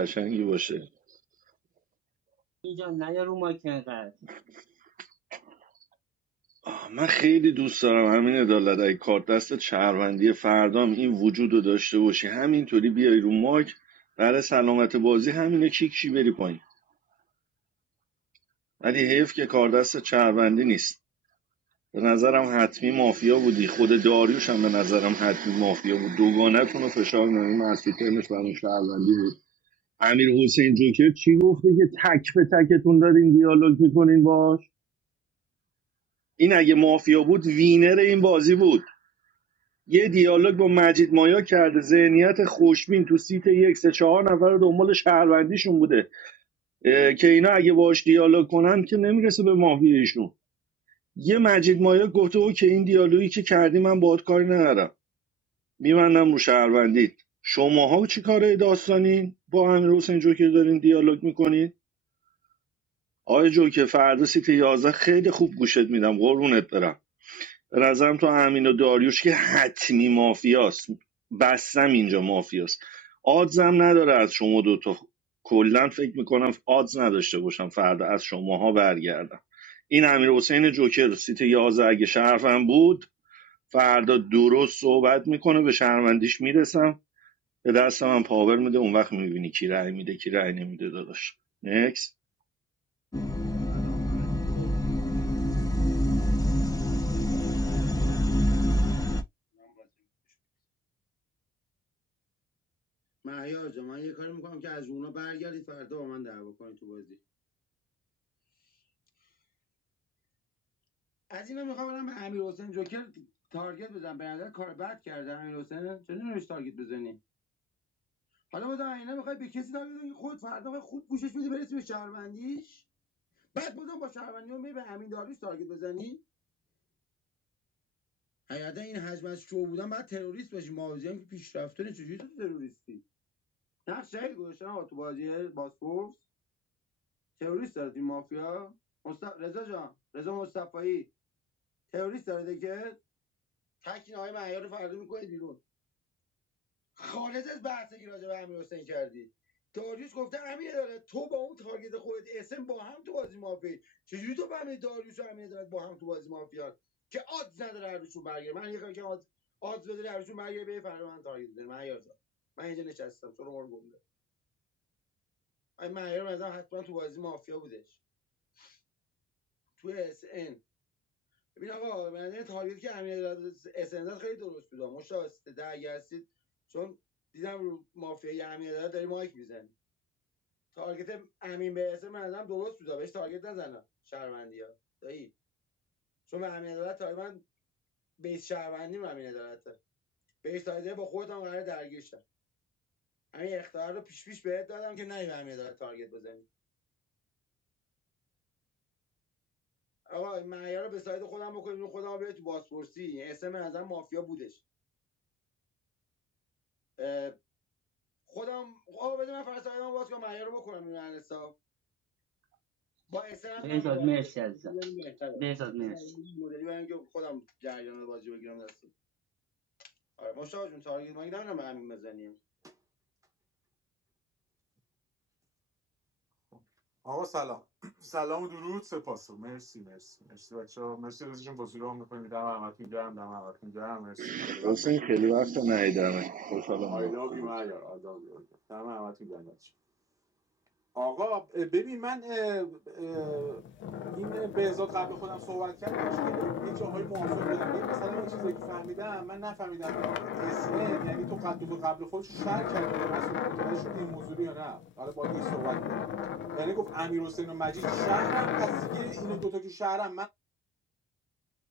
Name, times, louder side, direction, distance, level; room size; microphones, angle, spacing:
voice 1, 0.0-0.8 6.7-13.7 14.2-16.6 18.8-20.9 21.9-29.3 30.0-34.6 36.4-38.9 39.9-46.3 46.8-50.3 51.2-54.9 55.8-57.1 57.4-61.7 63.3-66.9 67.3-71.0 71.3-75.0 75.5-79.3 79.6-83.0 83.7-86.9 87.6-91.3 91.6-92.1 234.2-237.1, right 7 dB, 45° right, 0.7 m, -21 dB
voice 2, 2.6-4.1 213.6-214.9 215.4-216.1, right 12 dB, 90° right, 0.6 m, -32 dB
sound 1, 93.1-99.2, equal, 20° left, 1.0 m, -26 dB
voice 3, 93.5-94.7 97.1-98.5 99.6-99.9 103.2-107.2 111.3-113.3 113.5-117.2 118.5-122.8 123.5-126.2 128.5-133.0 133.9-136.1 137.4-138.7 139.0-141.0 141.9-143.0 143.8-145.6 147.0-149.3 149.7-156.7 157.1-159.2 159.6-162.1 162.6-163.9 165.8-167.8 168.6-168.8 169.8-170.6 171.6-176.2 176.7-176.9 177.3-179.7 180.8-183.8 184.1-184.7 185.0-185.3 186.3-187.4 188.2-189.8 190.4-192.1 193.3-196.4 200.1-204.6 207.0-207.4 208.3-211.5 213.1-214.3 214.7-215.4 215.8-218.7 220.2-222.4, left 5 dB, 50° left, 1.9 m, -39 dB
voice 4, 227.0-235.2 236.9-239.7 240.9-243.6 244.1-256.1 256.5-260.3, right 2 dB, 15° right, 1.0 m, -36 dB
sound 2, 243.1-249.5 249.8-251.9 252.3-259.4, left 8 dB, 70° left, 0.8 m, -34 dB
6.6 x 2.8 x 2.5 m
cardioid pair, 90°, 20 cm